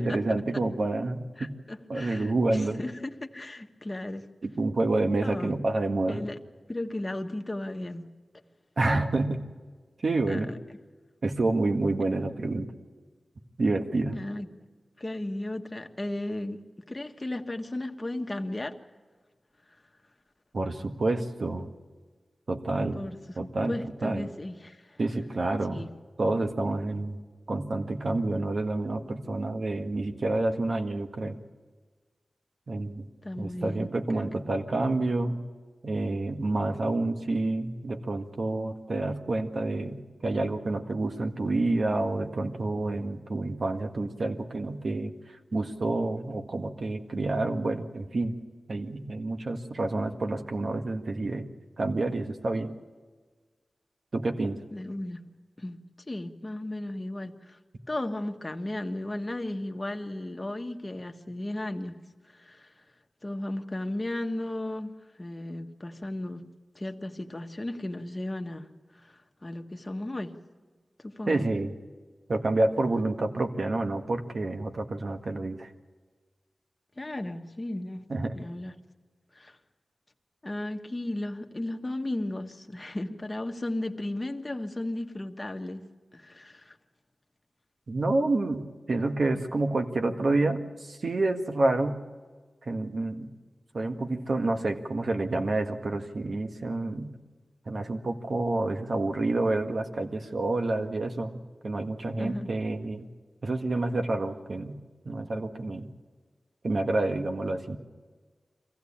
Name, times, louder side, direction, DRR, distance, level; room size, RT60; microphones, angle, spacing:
voice 1, 0.0-1.5 1.9-2.8 4.4-6.2 8.8-9.5 10.0-10.5 11.2-12.7 13.6-14.2 20.5-21.7 22.5-23.0 23.4-24.3 25.0-25.8 26.2-27.2 27.5-31.4 32.7-33.1 33.4-35.4 35.8-45.1 45.5-48.3 48.7-51.5 51.8-52.7 54.1-54.6 71.3-71.7 72.3-75.7 78.1-78.4 87.9-88.6 88.9-92.0 92.6-93.3 93.7-97.1 97.7-103.1 103.4-104.8 105.1-105.9 106.6-107.8, right 2 dB, 60° right, 5 dB, 1.7 m, -28 dB
voice 2, 1.4-4.2 5.2-5.6 6.1-6.4 6.7-8.0 10.3-10.6 14.1-14.5 15.0-18.8 22.9-25.0 25.7-25.9 33.2-34.4 54.7-55.2 55.6-55.8 56.1-57.6 57.9-62.0 62.4-62.7 63.2-66.4 66.7-68.7 69.0-70.3 71.0-71.4 77.0-78.0 78.3-78.7 79.3-79.6 80.4-85.8 86.1-86.8 102.2-102.5, left 1 dB, 25° left, 4 dB, 1.4 m, -35 dB
24.0 x 15.5 x 8.7 m, 1.4 s
wide cardioid pair, 100°, 0 cm